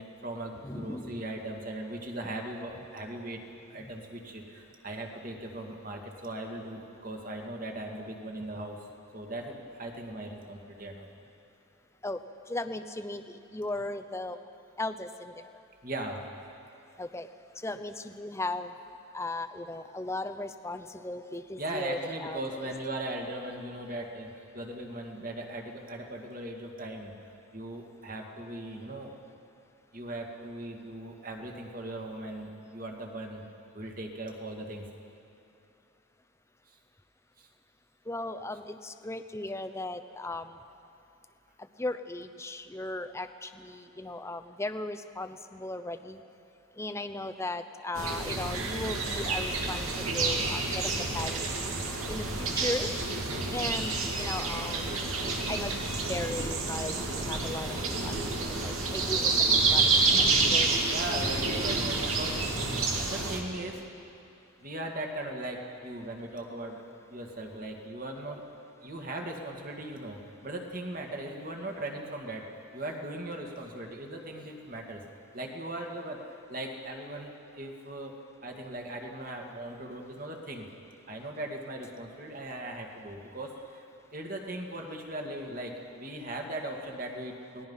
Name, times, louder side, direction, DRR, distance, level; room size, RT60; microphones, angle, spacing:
voice 1, 0.0-3.4 3.7-8.8 9.1-11.1 15.8-16.3 21.6-29.1 29.9-33.4 33.7-34.9 36.7-36.8 37.4-37.5 60.8-62.7 63.1-63.8 64.6-66.8 67.1-68.4 68.8-72.5 72.7-75.0 75.3-77.3 77.5-78.1 78.4-80.7 81.1-83.8 84.1-87.7, right 1 dB, 40° right, 1 dB, 2.3 m, -39 dB
voice 2, 0.6-1.2 3.8-3.9 12.0-12.2 12.5-14.4 14.8-15.3 17.0-17.3 17.6-18.7 19.1-22.6 38.1-40.5 41.8-46.2 46.8-51.7 52.1-52.9 53.5-55.0 55.5-55.7 56.1-58.1 58.6-59.9 60.2-60.7, left 2 dB, 15° left, 10 dB, 0.7 m, -37 dB
sound 1, 47.9-63.4, right 3 dB, 85° right, 2.7 m, -29 dB
29.0 x 19.5 x 5.7 m, 2.6 s
head